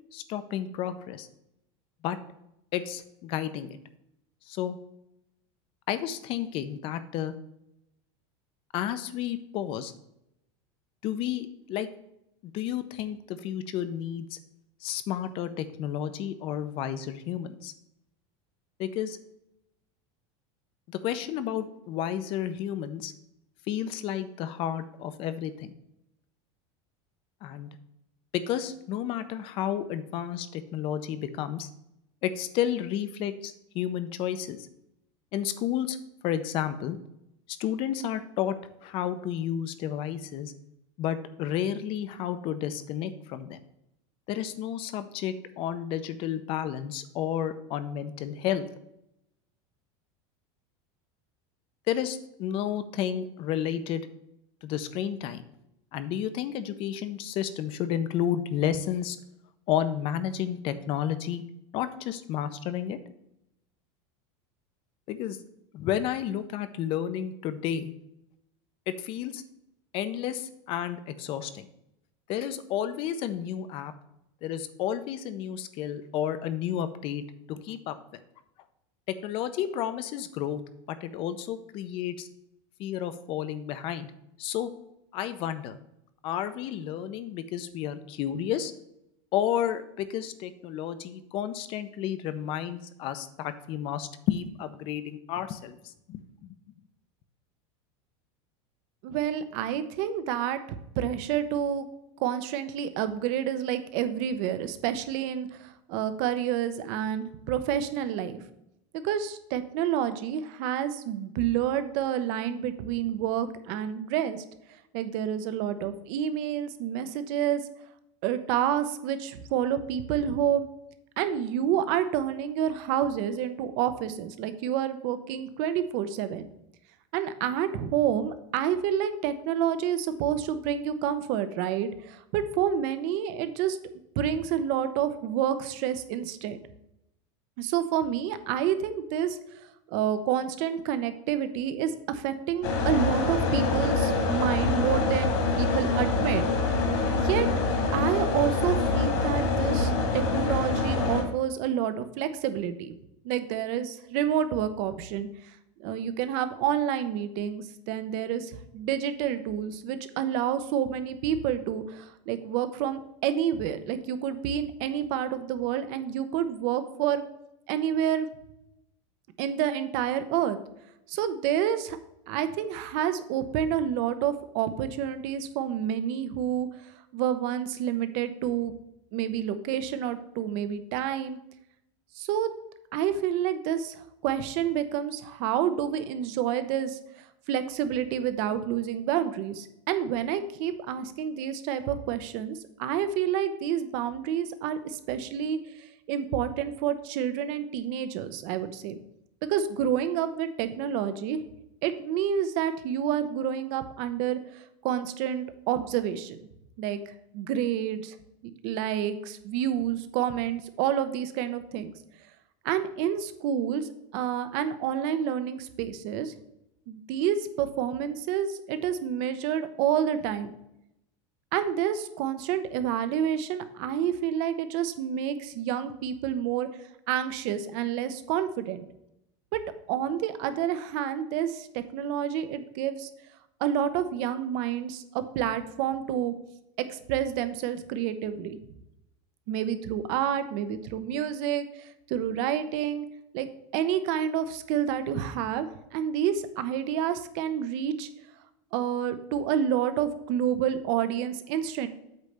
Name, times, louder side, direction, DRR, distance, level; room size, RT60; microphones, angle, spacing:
voice 1, 0.1-1.3 2.0-2.2 2.7-3.7 4.5-4.8 5.9-7.3 8.7-9.9 11.0-11.9 12.4-14.4 14.8-17.7 18.8-19.2 20.9-23.1 23.7-25.7 27.4-27.8 28.3-31.7 32.2-34.7 35.3-36.0 36.2-37.0 37.5-38.6 38.8-40.5 41.0-43.6 44.3-48.7 51.9-54.1 54.6-55.4 55.9-59.2 59.7-61.4 61.7-63.0 65.1-65.4 65.7-67.9 68.9-69.4 69.9-71.7 72.3-73.9 74.4-77.2 77.5-77.9 79.1-80.6 81.0-82.3 82.8-84.1 84.4-84.7 85.1-85.8 86.2-88.7 89.3-96.5, left 10 dB, 40° left, 12 dB, 0.6 m, -31 dB
voice 2, 99.0-100.6 101.0-101.9 102.2-108.4 108.9-114.4 114.9-117.6 118.2-120.7 121.2-126.5 127.1-133.8 134.2-136.6 137.6-146.4 147.1-147.5 147.9-152.9 153.2-155.3 155.8-167.2 167.7-168.3 169.4-170.6 171.1-172.0 172.3-176.7 177.1-178.7 179.1-181.4 182.2-182.5 182.9-187.0 187.5-199.0 199.4-201.4 201.8-206.4 206.8-207.0 207.3-208.2 208.4-211.9 212.6-216.3 216.9-220.5 221.5-226.7 227.1-228.9 229.5-229.6 229.9-233.1 233.6-236.3 236.9-238.6 239.5-243.1 243.3-248.1 248.7-251.9, right 10 dB, 50° right, 11 dB, 0.7 m, -29 dB
sound 1, 142.6-151.2, left 3 dB, 65° left, 2.2 m, -25 dB
8.2 x 3.2 x 6.5 m, 0.83 s
supercardioid pair, 165°, 15 cm